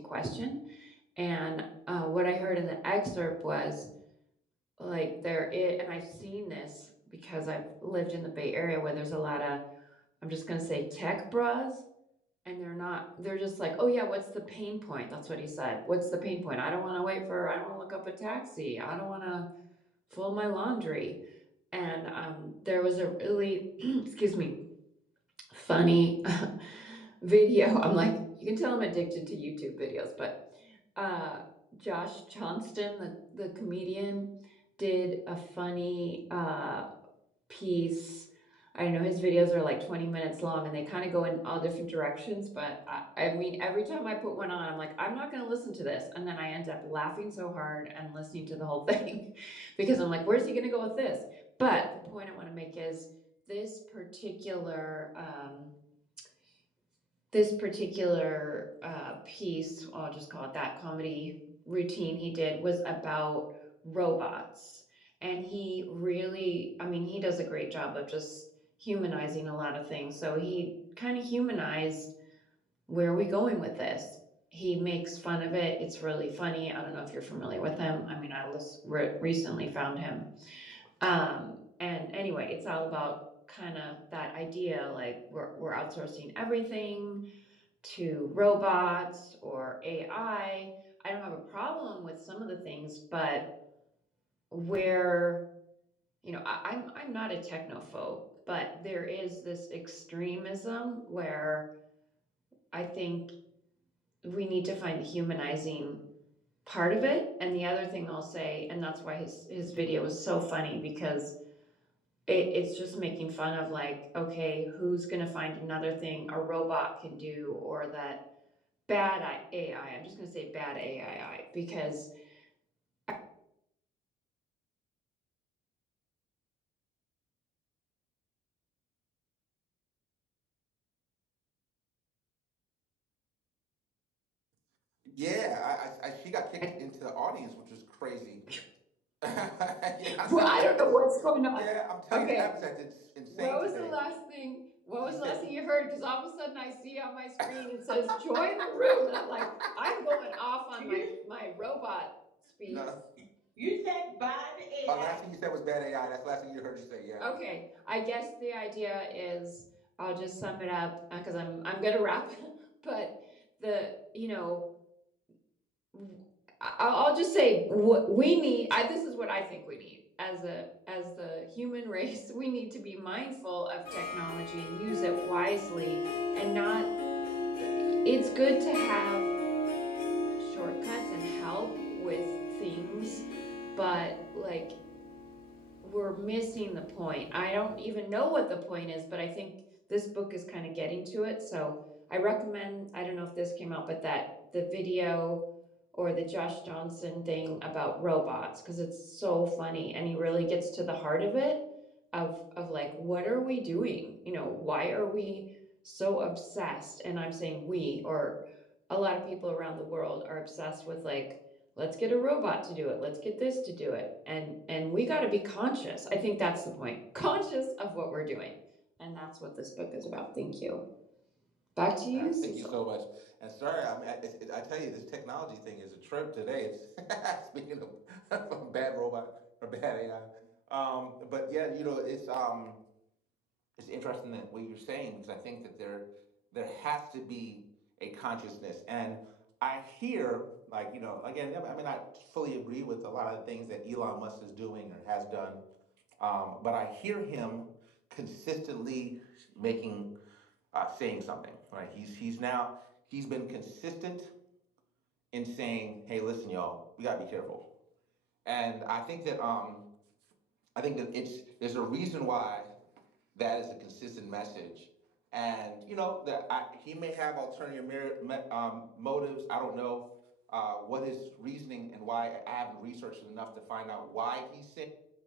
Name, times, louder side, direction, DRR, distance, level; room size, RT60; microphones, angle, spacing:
voice 1, 0.0-3.9 4.8-6.9 7.2-9.6 10.2-11.8 12.4-19.5 20.1-21.1 21.7-24.5 25.5-28.1 28.4-30.3 30.6-31.4 31.8-34.2 34.8-36.9 37.5-38.2 38.8-51.8 52.1-53.0 53.5-55.7 57.3-61.3 61.7-63.4 63.8-68.4 68.8-70.7 71.0-72.1 72.9-74.1 74.5-83.1 83.5-87.4 87.8-90.7 91.0-93.4 94.5-95.4 96.2-98.2 98.5-101.6 102.7-103.2 104.2-106.0 106.7-111.3 112.3-118.2 118.9-122.4 138.5-138.6 140.0-141.6 142.1-142.5 143.3-144.6 144.9-149.4 149.8-152.1 152.6-152.8 157.2-159.5 160.0-162.5 162.8-163.1 163.6-163.9 164.1-164.6 165.9-166.2 166.6-176.0 176.3-176.8 177.6-177.7 178.0-179.2 180.4-182.2 182.5-183.2 183.8-184.6 185.8-189.5 189.9-191.7 192.1-194.2 194.5-195.4 196.0-201.6 202.1-205.4 205.8-208.3 208.9-211.2 211.8-218.5 219.0-220.8 221.8-222.7, right 1 dB, 5° right, -1 dB, 0.6 m, -33 dB
voice 2, 135.2-138.4 139.2-140.3 141.6-142.7 143.2-143.9 145.0-145.4 147.4-148.2 148.8-148.9 149.4-150.2 152.7-152.9 154.9-157.3 222.2-226.7 227.1-229.3 229.6-230.3 230.7-232.7 233.8-236.0 236.5-237.6 238.0-239.2 239.6-245.6 246.2-247.6 248.1-249.1 249.6-250.1 250.7-252.7 253.1-254.3 255.3-257.6 258.5-259.8 260.8-262.7 263.4-264.9 265.3-270.0 270.5-274.9, right 6 dB, 80° right, 6 dB, 0.6 m, -37 dB
voice 3, 150.8-151.1 152.6-152.8 153.6-155.2, right 2 dB, 65° right, -3 dB, 1.3 m, -35 dB
Harp, 173.8-187.4, left 2 dB, 60° left, 0.8 m, -35 dB
5.4 x 2.5 x 3.1 m, 0.75 s
cardioid pair, 110°, 17 cm